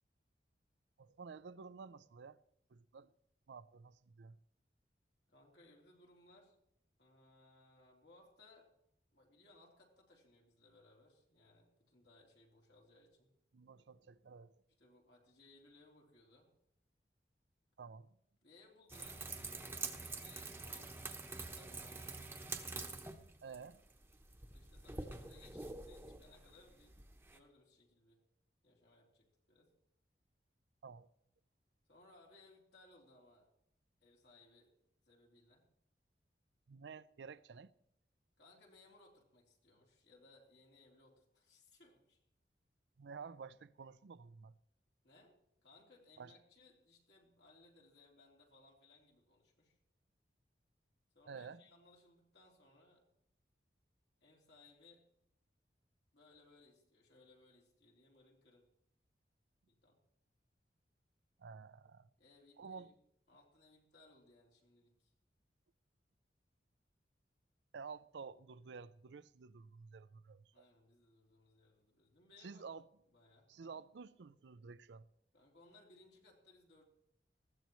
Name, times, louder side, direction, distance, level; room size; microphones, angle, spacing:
voice 1, 1.0-2.4 2.7-3.1 3.5-4.4 13.5-14.6 17.8-18.2 23.4-23.8 30.8-31.1 36.7-37.7 43.0-44.5 46.2-46.3 51.3-51.6 61.4-62.1 62.6-62.9 67.7-70.7 72.4-72.9 73.5-75.1, right 5 dB, 80° right, 0.5 m, -51 dB
voice 2, 5.3-6.6 7.0-8.7 9.1-13.3 14.8-16.5 18.4-19.6 20.0-22.4 24.5-28.2 28.6-29.7 31.9-33.5 34.0-34.7 35.1-35.7 38.4-42.2 45.0-45.3 45.6-49.8 51.2-53.0 54.2-55.0 56.1-58.6 59.7-60.0 62.2-62.9 63.3-65.1 70.5-72.6 73.1-73.7 75.3-76.8, left 2 dB, 75° left, 3.4 m, -65 dB
sound 1, 18.9-27.4, right 3 dB, 10° right, 0.9 m, -46 dB
20.0 x 15.5 x 3.1 m
head